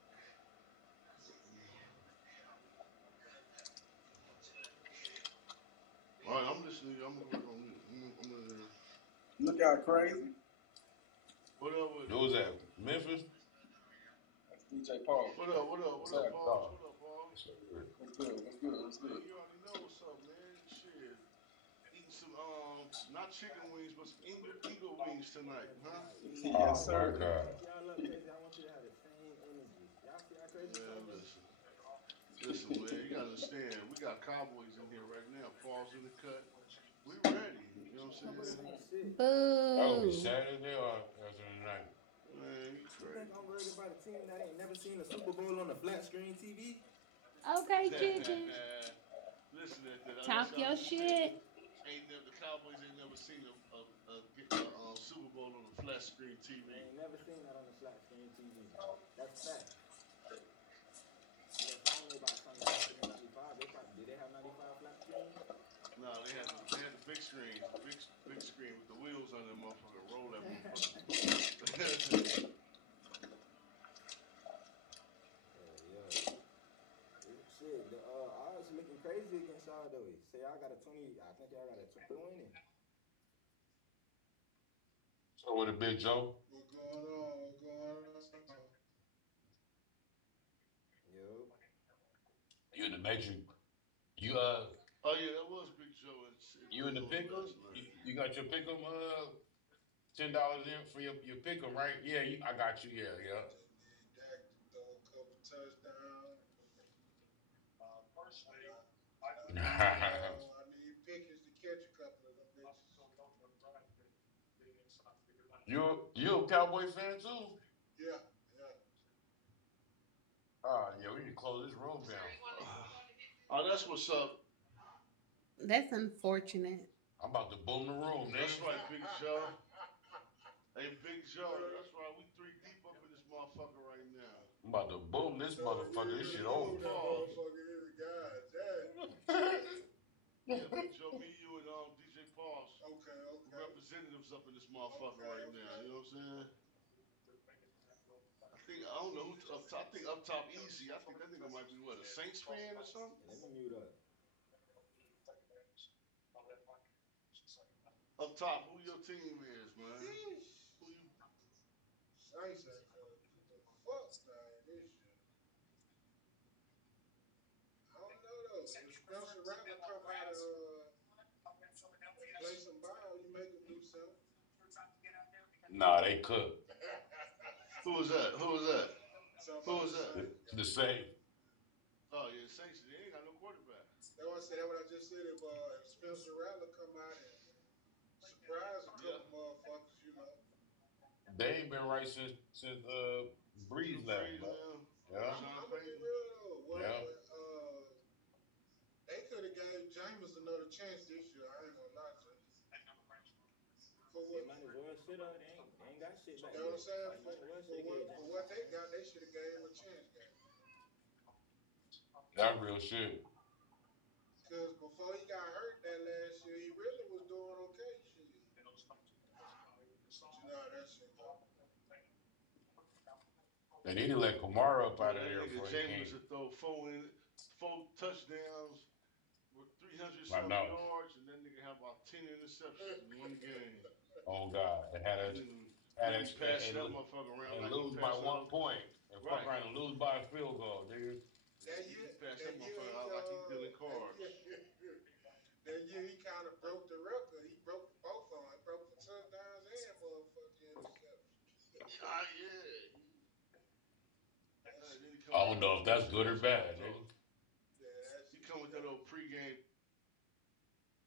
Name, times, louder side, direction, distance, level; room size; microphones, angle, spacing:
voice 1, 0.1-0.4 1.0-3.7 4.1-5.3 6.2-9.1 10.8-10.9 11.6-12.2 13.5-14.2 15.1-17.5 19.0-21.2 21.9-26.1 26.4-26.6 30.6-31.6 32.1-36.5 36.7-38.6 40.3-40.5 42.2-43.3 47.2-47.3 47.8-51.2 51.8-56.9 60.2-60.3 60.7-60.8 61.4-61.5 66.0-70.8 71.6-72.2 95.0-98.1 122.0-124.4 128.4-129.5 130.8-134.5 136.2-137.2 140.5-142.8 143.5-146.5 148.5-153.5 158.2-160.2 160.8-161.1 177.4-180.3 182.1-183.8 187.1-187.5 189.0-189.2 191.8-191.9 193.8-196.0 201.0-201.1 201.6-201.7 202.2-202.3 203.1-203.2 203.8-204.3 210.4-210.9 225.0-228.9 229.5-233.8 235.2-235.7 236.1-238.5 239.2-239.6 241.6-244.4 251.9-253.2 254.8-257.0 258.4-259.6, right 4 dB, 65° right, 3.7 m, -47 dB
voice 2, 9.4-10.3 14.5-15.3 16.1-16.3 18.0-19.2 22.9-23.1 26.4-27.2 28.0-28.1 32.4-32.8 37.2-37.4 38.2-38.8 43.6-43.7 49.1-49.3 51.8-51.9 54.5-54.7 58.7-59.0 60.2-60.5 60.9-61.0 61.5-62.0 62.6-63.1 65.1-65.9 66.7-66.8 67.6-67.7 68.4-68.5 70.8-71.6 71.9-72.4 73.0-73.4 73.8-74.7 75.0-75.1 76.1-76.3, left 10 dB, 85° left, 3.5 m, -38 dB
voice 3, 12.1-13.2 16.5-16.7 17.4-17.9 24.4-24.7 25.0-25.1 26.4-27.6 31.7-32.0 35.0-35.1 39.8-41.9 64.4-64.8 85.4-86.3 92.7-93.4 94.2-94.7 96.7-99.3 100.1-103.5 107.8-108.7 109.2-110.4 112.6-112.7 113.0-113.3 113.6-113.8 114.6-114.7 115.5-117.5 120.6-122.3 127.2-128.6 134.3-136.8 139.0-139.9 140.5-140.9 148.1-148.2 151.4-151.5 152.0-152.2 152.5-152.8 155.5-155.9 156.4-156.8 157.5-157.6 168.7-168.8 169.7-170.3 172.0-172.5 174.8-176.5 180.2-180.3 180.5-181.1 190.2-190.3 191.3-194.6 195.1-195.4 196.7-197.0 202.7-202.8 203.1-203.2 205.2-205.3 212.3-213.2 219.8-220.5 221.2-221.4 221.9-222.0 223.1-223.2 223.7-226.1 230.3-230.7 234.3-235.4 236.0-236.9 237.5-238.8 239.1-241.2 255.3-257.0, left 7 dB, 65° left, 3.8 m, -39 dB
voice 4, 25.5-31.2 38.0-39.2 43.0-46.8 47.9-48.6 50.6-51.3 56.6-59.9 61.5-65.4 66.1-66.7 70.2-71.1 73.1-73.3 75.5-76.2 77.2-82.5 91.0-91.5 136.8-137.2 153.2-153.9 204.3-206.8 207.1-208.7, left 8 dB, 40° left, 4.0 m, -51 dB
voice 5, 39.0-40.3 47.4-48.6 50.2-51.3 125.6-126.9, right 12 dB, 80° right, 2.9 m, -35 dB
voice 6, 86.5-88.7 101.0-101.1 103.5-107.5 107.9-108.9 109.2-113.1 117.9-118.8 124.7-125.1 128.7-130.5 131.5-131.8 134.4-134.5 135.6-139.1 142.8-143.7 144.9-145.9 159.8-160.8 162.1-165.1 167.8-170.9 172.1-174.1 176.8-177.8 179.4-181.1 184.0-187.6 188.2-190.7 195.2-198.0 199.1-202.4 204.1-204.4 205.8-205.9 206.5-211.0 213.6-221.6 223.1-223.2 232.7-234.2 241.7-252.1 254.6-255.7 257.8-258.9, right 2 dB, 45° right, 2.8 m, -51 dB
10.5 x 8.8 x 6.7 m
omnidirectional pair, 4.6 m